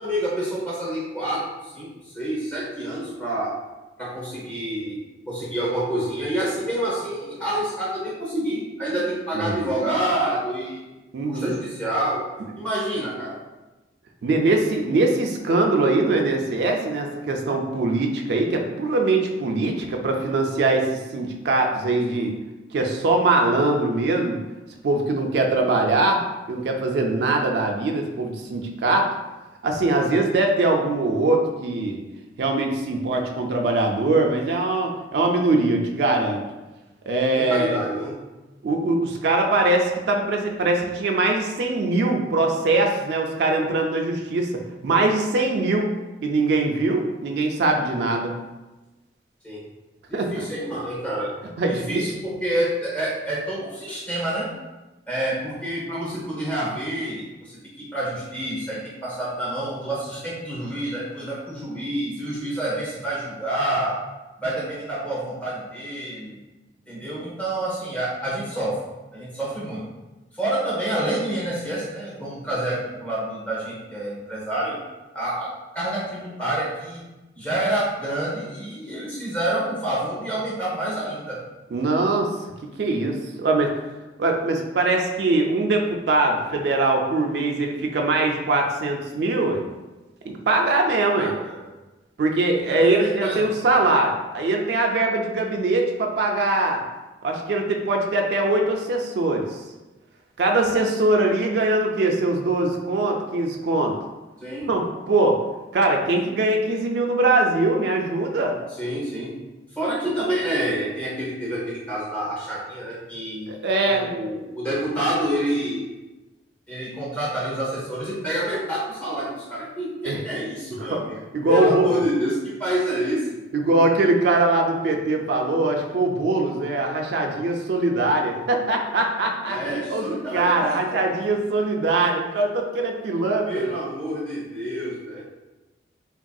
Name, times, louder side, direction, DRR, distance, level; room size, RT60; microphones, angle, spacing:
voice 1, 0.0-3.5 4.0-5.0 5.3-10.8 11.3-12.2 12.6-13.4 22.1-22.3 37.3-38.2 49.4-49.6 50.1-51.3 51.6-54.5 55.1-64.0 64.4-66.3 66.9-68.7 69.1-69.8 70.3-74.8 75.1-75.5 75.7-77.0 77.3-81.4 91.2-91.6 92.7-93.5 104.4-104.7 108.8-109.4 109.8-113.5 113.8-115.8 116.7-121.1 121.4-123.2 129.5-130.7 133.5-135.2, right 1 dB, 10° left, -8 dB, 0.7 m, -28 dB
voice 2, 11.1-11.6 14.2-22.3 22.7-24.4 24.8-26.2 26.5-29.1 29.6-32.0 32.4-36.4 37.1-37.8 38.6-45.9 46.2-48.3 50.1-50.4 51.6-52.0 81.7-82.3 82.8-83.7 84.2-89.6 90.2-91.3 92.2-96.8 97.2-99.6 100.4-104.0 104.7-105.4 105.7-108.6 113.5-114.1 120.1-120.2 120.8-121.0 121.3-122.0 123.5-130.1 130.3-133.7, right 2 dB, 65° right, 2 dB, 0.3 m, -22 dB
3.5 x 2.5 x 2.3 m, 1.1 s
head